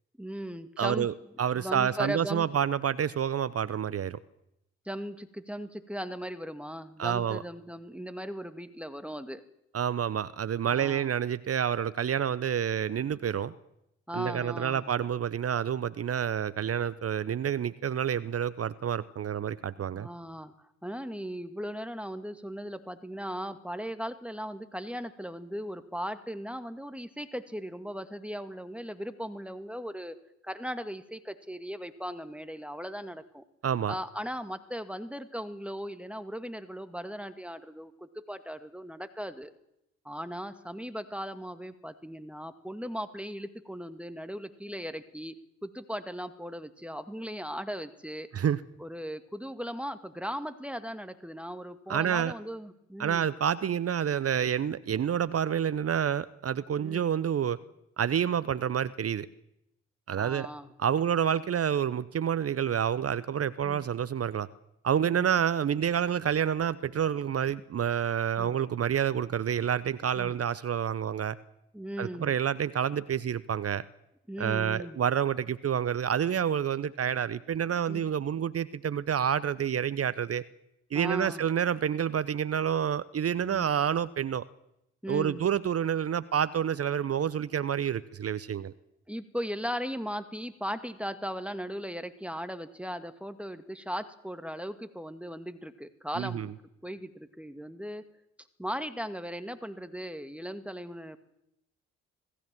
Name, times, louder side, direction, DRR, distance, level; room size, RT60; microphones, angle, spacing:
voice 1, 0.2-1.1 1.5-2.5 4.9-9.4 10.6-11.1 14.1-14.9 19.9-33.4 33.9-39.5 40.0-45.3 45.6-48.3 48.8-53.3 56.8-57.1 60.2-60.7 63.6-63.9 70.2-70.3 71.7-72.3 74.3-75.0 77.9-78.1 80.9-81.5 83.4-83.7 85.0-85.4 89.1-96.5 96.8-98.1 98.6-101.2, equal, 5° right, 11 dB, 2.0 m, -38 dB
voice 2, 0.8-4.2 7.0-7.4 9.7-13.5 14.1-20.1 33.6-33.9 48.3-48.6 51.9-52.3 53.0-57.6 58.0-59.3 60.1-60.5 60.8-64.5 64.8-71.4 72.0-73.8 74.4-80.4 80.9-84.4 85.1-88.7 96.2-96.5, right 8 dB, 40° right, 16 dB, 0.9 m, -28 dB
26.5 x 17.0 x 7.6 m, 0.83 s
hypercardioid pair, 45°, 35 cm